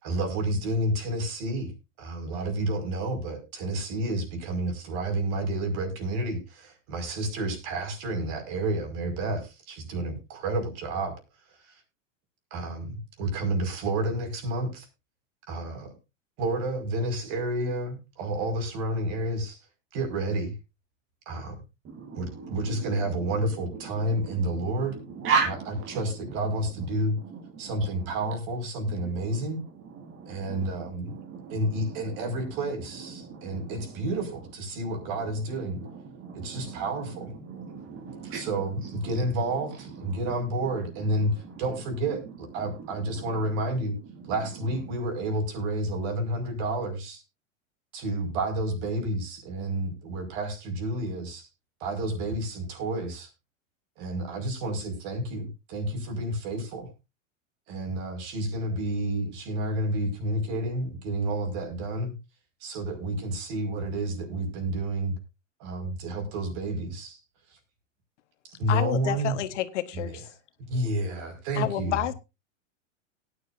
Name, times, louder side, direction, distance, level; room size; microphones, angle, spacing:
voice 1, 0.0-1.7 2.0-11.2 11.6-11.8 12.5-14.9 15.5-15.9 16.4-19.7 19.9-20.5 21.3-21.6 22.2-25.0 25.9-27.2 27.6-29.6 30.3-31.2 31.5-35.8 36.3-37.3 38.3-43.9 44.2-47.2 47.9-51.5 51.8-53.3 54.0-56.9 57.7-62.1 62.6-65.2 65.6-67.2 67.5-67.6 68.6-69.4 69.9-70.2 70.7-72.0, right 1 dB, 50° right, 5.4 m, -30 dB
voice 2, 21.8-26.0 26.3-26.4 27.0-28.2 28.9-32.4 32.9-34.2 34.8-39.3 39.8-41.6 42.6-43.7 44.1-45.0, right 5 dB, 35° right, 2.1 m, -38 dB
voice 3, 68.7-70.3 71.5-72.1, left 13 dB, 65° left, 1.5 m, -30 dB
18.5 x 10.0 x 2.7 m
hypercardioid pair, 110°, 38 cm